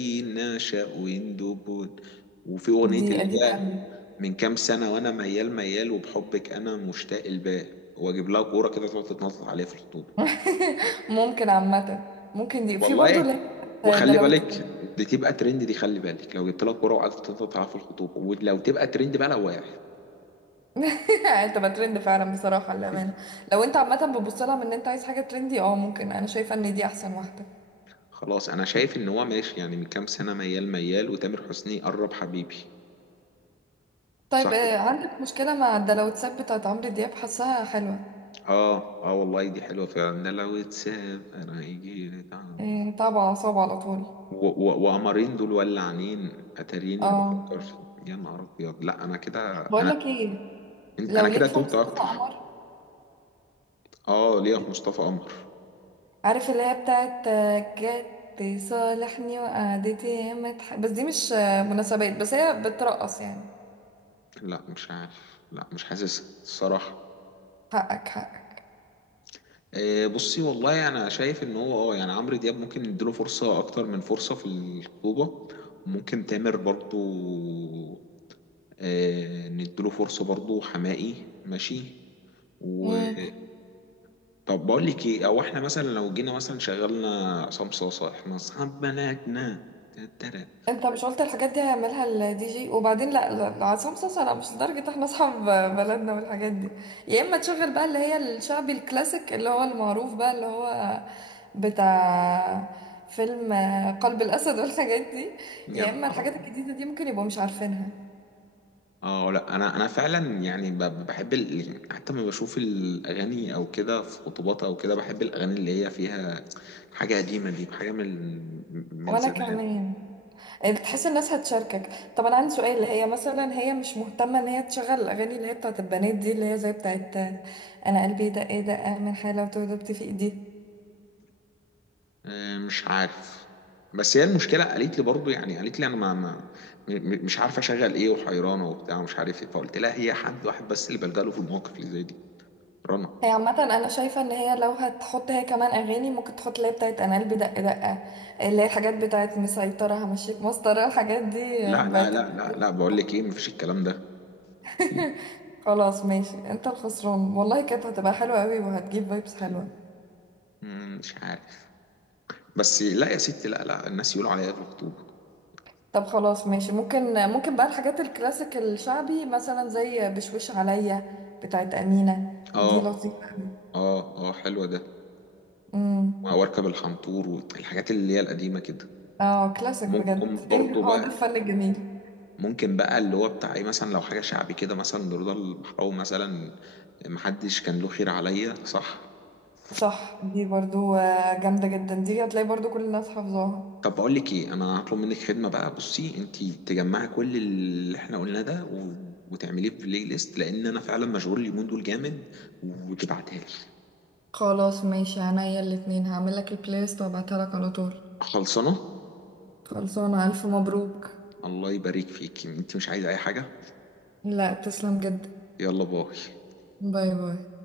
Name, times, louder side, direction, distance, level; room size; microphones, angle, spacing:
voice 1, 0.0-2.2 2.5-3.6 4.2-7.7 8.0-10.1 12.8-13.2 13.8-14.5 14.8-19.8 22.9-23.0 28.1-32.6 34.4-34.5 38.4-42.8 44.3-47.2 47.5-47.6 48.0-49.9 51.0-52.2 54.1-55.4 64.4-66.9 69.7-78.0 78.8-81.9 82.6-83.3 84.5-89.6 90.0-90.5 105.7-106.3 109.0-119.6 132.2-133.4 133.9-142.1 142.8-143.1 151.6-154.0 154.9-155.0 159.5-159.6 160.6-161.6 162.3-164.9 172.5-172.9 173.7-174.8 176.2-178.8 179.9-181.1 182.4-189.1 189.6-189.8 193.8-203.6 208.2-208.8 211.4-213.7 215.6-216.3, left 4 dB, 55° left, 0.6 m, -27 dB
voice 2, 2.8-3.8 10.2-12.0 12.3-13.4 13.8-14.3 20.8-27.5 34.3-38.0 42.6-44.1 47.0-47.4 49.7-50.4 51.1-51.6 52.0-52.3 54.6-54.7 56.2-58.1 58.4-63.5 67.7-68.3 82.8-83.2 90.7-108.0 119.1-120.0 120.4-130.4 143.2-152.1 154.6-155.3 155.7-159.7 165.9-171.1 171.4-172.3 172.6-173.0 173.3-173.5 175.7-176.2 179.2-181.9 189.7-193.6 204.3-208.0 209.7-211.1 214.2-215.3 216.8-217.5, right 2 dB, 25° right, 0.6 m, -25 dB
24.0 x 21.5 x 9.9 m
head